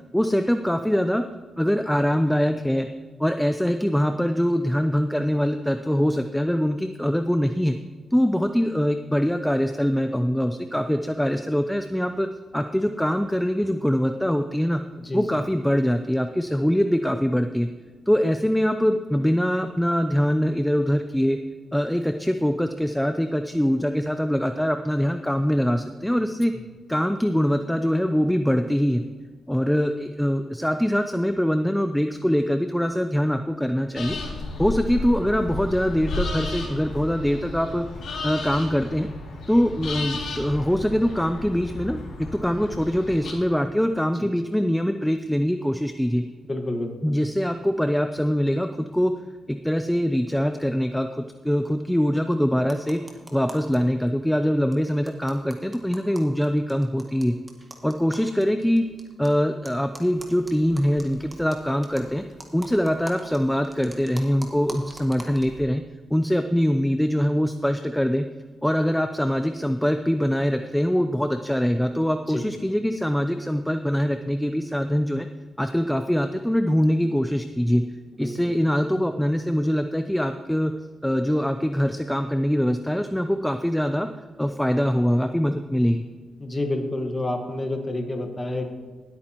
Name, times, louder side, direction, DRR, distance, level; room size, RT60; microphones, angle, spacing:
voice 1, 0.1-1.3 1.6-2.9 3.2-7.8 8.1-12.3 12.5-14.8 15.1-17.7 18.1-21.4 21.7-26.5 26.9-29.0 29.5-34.2 34.6-37.8 38.2-39.1 39.5-46.2 47.0-49.1 49.5-53.0 53.3-57.3 57.8-58.9 59.2-62.3 62.5-65.8 66.1-68.3 68.6-75.3 75.6-77.8 78.2-80.7 81.0-84.1 84.4-86.1, equal, 5° left, 7 dB, 0.4 m, -23 dB
sound 1, 34.0-43.3, left 2 dB, 70° left, 2.5 m, -33 dB
voice 2, 46.4-47.2 72.3-72.4 78.2-78.3 86.4-88.7, left 1 dB, 20° left, 3 dB, 1.4 m, -29 dB
sound 2, 52.6-53.8 54.1-54.2 54.4-54.5 54.7-59.3 59.6-65.6, right 1 dB, 15° right, 1.5 m, -44 dB
20.0 x 8.7 x 3.0 m, 1.4 s
wide cardioid pair, 135°, 0 cm